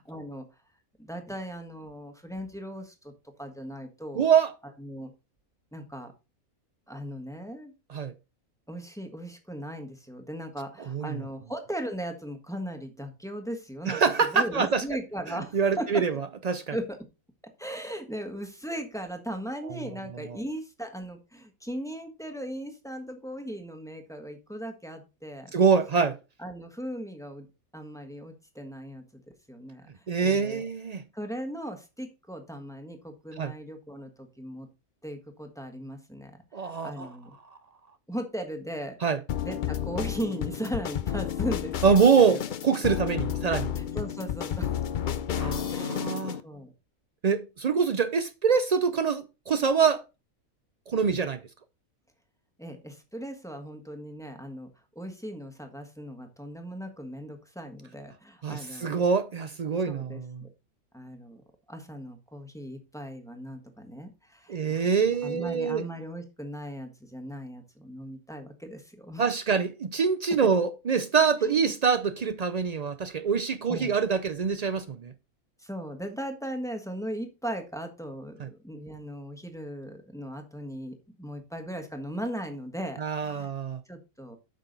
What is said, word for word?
あの、大体あの、フレンチローストとかじゃないと、うわ！あの、なんか、あのね、はい。美味しい美味しくないんですよ。で、なんすか、ごいな。あの、ホテルのやつもかなり妥協ですよ。なんかすごいま、確かに。薄いから。言われてみれば、確かに。で、薄いからたまあになんかイあ。ンスタあの、気に入ってるインスタントコーヒーのメーカーがいっこだけあって、すごい、はい。あの、風味がうあんまり落ちてないやつですよね。で、ええ！それのスティックをたまに国はい。内旅行の時持っていくことありますね。あの、ああ。ホテルではい。出たコーヒーにさらに足すんですあ、よ。もう、濃くするために、さらに。そうそうそうそう。ああ。そう。え、それこそじゃ、エスプレッソとかの濃さは好みじゃないんですか？え、エスプレッソはほんとにね、あの、美味しいのを探すのがとんでもなくめんどくさいので、あ、あのすご。いや、すごいな。そうです。あの、朝のコーヒーいっぱいはなんとかね、あんまりあんええ！まり美味しくないやつじゃないやつを飲みたいわけですよ。確かに、いちんちのね、スタートいいスタート切るためには、確かに美味しいコーヒーがあええ。るだけで全然違いますもんね。そう、で、大体ね、そのいっぱいか、あと、はい。ん、あの、お昼の後にもういっぱいぐらいしか飲まないので、ああ。ちょっと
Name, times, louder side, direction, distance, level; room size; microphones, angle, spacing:
voice 1, 0.1-0.4 1.0-3.1 3.4-4.2 4.8-5.1 5.7-6.1 6.9-7.7 8.7-14.0 14.3-16.1 16.7-17.0 17.6-25.5 26.4-27.5 27.7-29.2 29.5-30.7 31.1-34.7 35.0-37.3 38.1-39.0 39.4-42.0 42.3-42.4 43.7-44.8 45.7-46.1 46.4-46.7 52.6-54.7 54.9-59.0 59.9-60.5 60.9-61.4 61.7-69.2 70.4-70.5 71.4-71.7 73.7-73.9 75.6-83.5 83.9-84.4, equal, ahead, 1.3 m, -38 dB
voice 2, 4.1-4.5 7.9-8.1 10.9-11.2 13.9-14.8 15.5-16.8 19.7-19.8 20.3-20.4 25.5-26.2 30.1-31.0 33.4-33.5 36.5-37.1 39.0-39.2 41.8-43.7 45.4-46.4 47.2-50.0 50.9-51.4 58.4-60.4 64.5-65.8 69.2-75.1 78.4-78.5 83.0-83.8, right 6 dB, 85° right, 0.3 m, -25 dB
sound 1, 39.3-46.4, left 9 dB, 60° left, 0.5 m, -31 dB
8.4 x 6.0 x 3.9 m
omnidirectional pair, 1.5 m